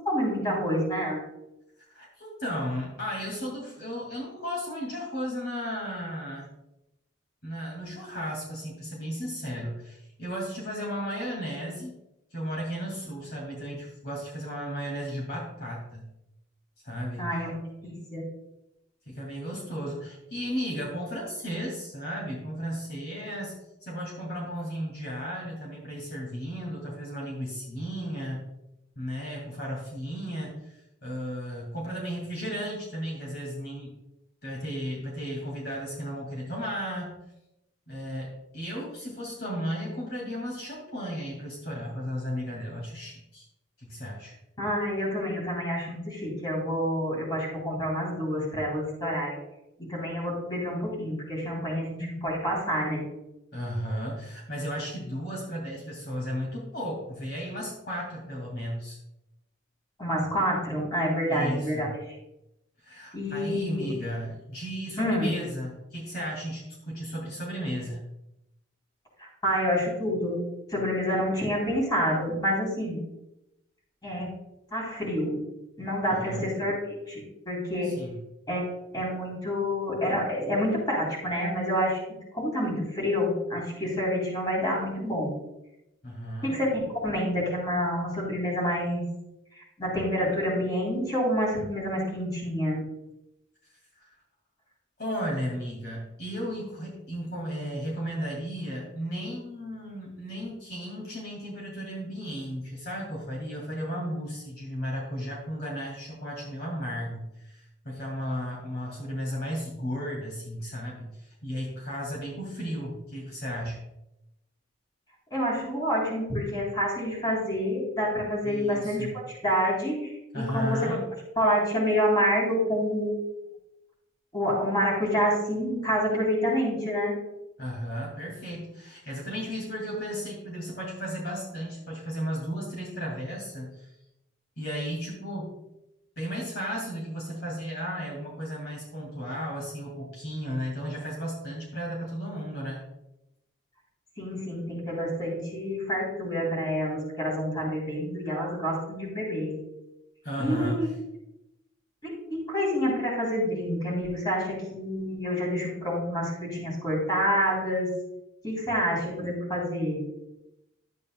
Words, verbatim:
come muito arroz, né? Então, ah, eu sou do. Eu, eu não gosto muito de arroz na, na, no churrasco, assim, pra ser bem sincero. Eu gosto de fazer uma maionese, que eu moro aqui no sul, sabe? Então a gente gosta de fazer uma maionese de batata, sabe? Ai, é uma delícia. Fica bem gostoso. E, amiga, pão francês, sabe? Pão francês. Você pode comprar um pãozinho de alho também para ir servindo, talvez uma linguicinha, né? Com farofinha. Ah, compra também refrigerante também, que às vezes nem vai ter, vai ter convidadas que não vão querer tomar. É, eu, se fosse tua mãe, eu compraria umas champanhe aí para estourar para as amigas dela. Acho chique. O que que você acha? Ai, eu também, eu também acho muito chique. Eu vou, eu acho que vou comprar umas duas para elas estourarem. E também eu vou beber um pouquinho, porque champanhe a gente pode passar, né? Aham. Mas eu acho que duas para dez pessoas é muito pouco. Vê aí umas quatro, pelo menos. Umas quatro? Ah, é verdade, é Isso. verdade. Aí, E. amiga, de Hum, sobremesa. O que que você acha de discutir sobre sobremesa? ai, eu acho tudo. Sobremesa eu não tinha pensado, mas assim, é, tá frio. Não dá para ser Aham. sorvete, porque Sim. é, é muito, era, é muito prático, né? Mas eu acho que, como tá muito frio, acho que o sorvete não vai dar muito bom. O que que Aham. você me recomenda que é uma, uma sobremesa mais na temperatura ambiente ou uma sobremesa mais quentinha? Olha, amiga, eu enco- enco- eh, recomendaria nem, nem quente, nem temperatura ambiente. Sabe o que eu faria? Eu faria uma mousse de maracujá com ganache de chocolate meio amargo. Porque é uma, uma sobremesa mais gorda, assim, sabe? E aí casa bem com o frio. O que que você acha? Eu acho ótimo, porque é fácil de fazer, dá para fazer em bastante Isso. quantidade, e como você falou, Aham. o chocolate é meio amargo com o, o maracujá assim, casa perfeitamente, né? Aham, perfeito. É exatamente isso porque eu pensei que você pode fazer bastante, você pode fazer umas duas, três travessas, e aí, tipo, bem mais fácil do que você fazer, ah, é alguma coisa mais pontual, assim, um pouquinho, né? Então já faz bastante para dar para todo mundo, né? Sim, sim, tem que ter bastante fartura para elas, porque elas vão estar bebendo e elas gostam de beber. Aham. E, e, e coisinha para fazer drink, amigo? Você acha que eu já deixo pronto umas frutinhas cortadas? O que que você acha que eu devo fazer?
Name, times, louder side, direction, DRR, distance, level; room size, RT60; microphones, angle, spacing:
voice 1, 0.1-1.2 17.2-18.2 44.6-49.4 49.8-53.0 60.0-62.2 63.1-63.9 65.0-65.3 69.4-70.4 70.7-73.0 74.0-74.3 74.7-75.4 75.8-77.9 78.5-78.6 78.9-82.0 82.3-85.3 86.4-89.0 89.5-92.8 115.3-120.1 120.3-121.0 121.4-123.2 124.3-127.1 144.2-149.6 150.4-150.9 152.0-157.9 158.4-160.0, equal, 20° left, -3 dB, 3.4 m, -28 dB
voice 2, 1.9-6.5 7.4-12.0 12.3-16.1 16.8-17.3 19.1-23.5 23.8-28.5 29.0-34.0 34.4-37.2 37.9-43.4 43.8-44.3 53.5-59.0 61.3-61.9 62.8-68.0 76.1-76.5 77.8-78.2 86.0-86.6 94.0-94.1 95.0-113.8 118.4-119.2 120.3-121.1 127.6-133.9 134.6-135.5 136.2-142.8 150.2-150.9, equal, 50° left, -3 dB, 2.2 m, -34 dB
11.5 x 8.4 x 2.3 m, 0.88 s
head